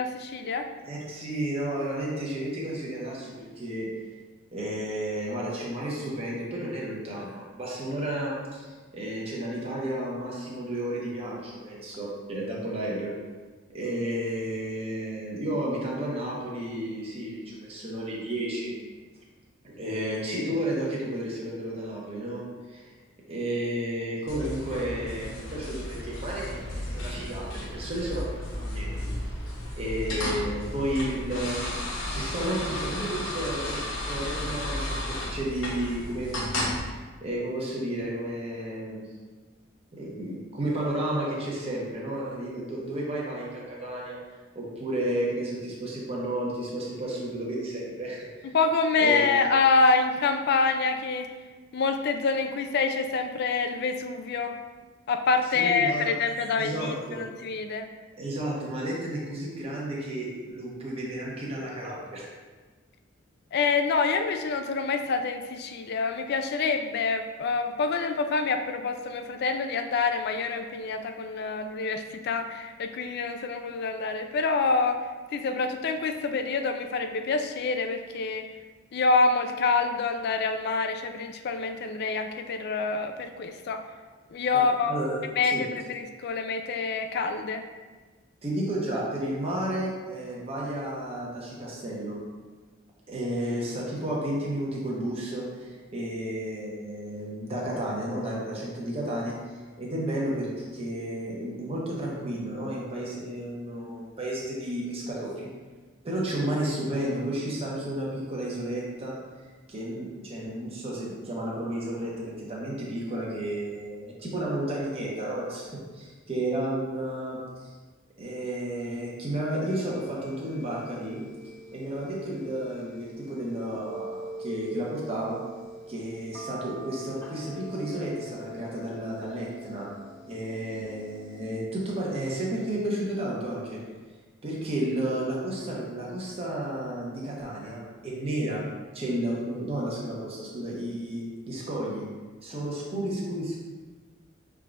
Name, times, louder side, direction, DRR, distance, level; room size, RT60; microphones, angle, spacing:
voice 1, 0.0-0.7 48.4-51.3 51.7-54.6 55.1-57.9 63.5-75.0 75.3-78.4 78.9-83.8 84.3-85.0 85.4-87.6, left 4 dB, 55° left, 7 dB, 0.4 m, -26 dB
voice 2, 0.8-3.9 4.5-13.1 13.7-18.7 19.6-22.9 23.3-28.2 28.5-29.1 29.8-31.6 32.1-36.3 37.2-39.1 39.9-44.2 44.5-48.6 49.0-49.5 55.5-56.1 56.6-57.3 58.2-62.3 84.5-84.6 84.9-85.2 85.4-85.6 88.4-92.2 93.1-105.5 106.0-109.1 109.7-115.7 115.9-117.7 118.2-121.2 121.7-125.4 125.9-129.9 130.3-133.8 134.4-138.6 138.9-142.1 142.4-143.6, right 1 dB, 30° right, -4 dB, 0.9 m, -32 dB
sound 1, 24.3-36.8, left 1 dB, 90° left, 1.0 m, -33 dB
sound 2, 119.6-131.6, right 1 dB, 15° left, 1.0 m, -44 dB
5.7 x 3.6 x 2.5 m, 1.3 s
head